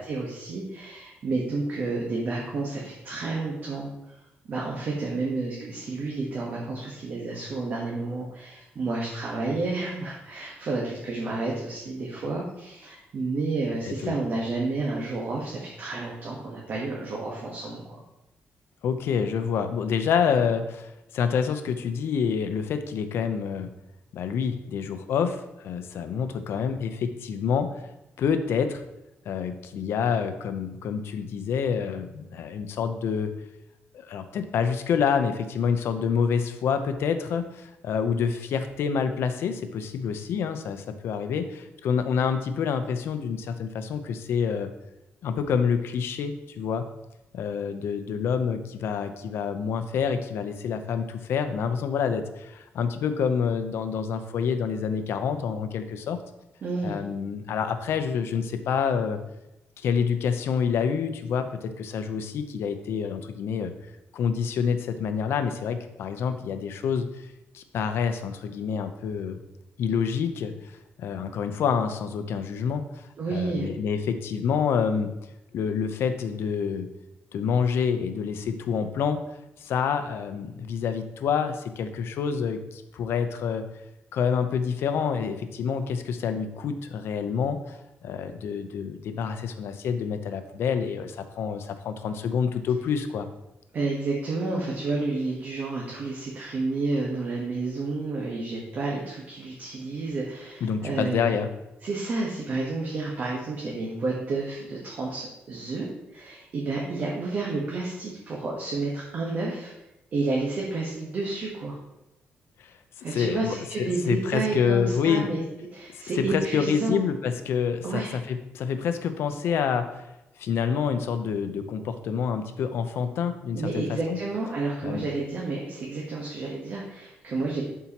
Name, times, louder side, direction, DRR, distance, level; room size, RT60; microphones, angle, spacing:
voice 1, 0.0-3.9 4.5-18.0 56.6-57.0 73.2-73.7 93.7-101.3 101.8-109.7 110.1-111.8 113.0-115.4 115.7-117.1 117.8-118.2 123.5-127.6, right 3 dB, 45° right, -3 dB, 1.2 m, -30 dB
voice 2, 13.9-14.2 18.8-23.7 24.1-27.8 28.2-28.8 29.2-33.3 33.9-44.7 45.2-46.8 47.3-56.2 56.8-59.2 59.8-63.7 64.1-67.3 67.5-69.4 69.8-75.1 75.5-76.9 77.3-79.2 79.6-83.6 84.1-93.3 100.6-101.5 112.6-115.3 115.9-120.0 120.4-124.2 124.8-125.0, left 6 dB, 75° left, 8 dB, 0.7 m, -27 dB
11.0 x 4.6 x 2.9 m, 0.93 s
cardioid pair, 145°, 4 cm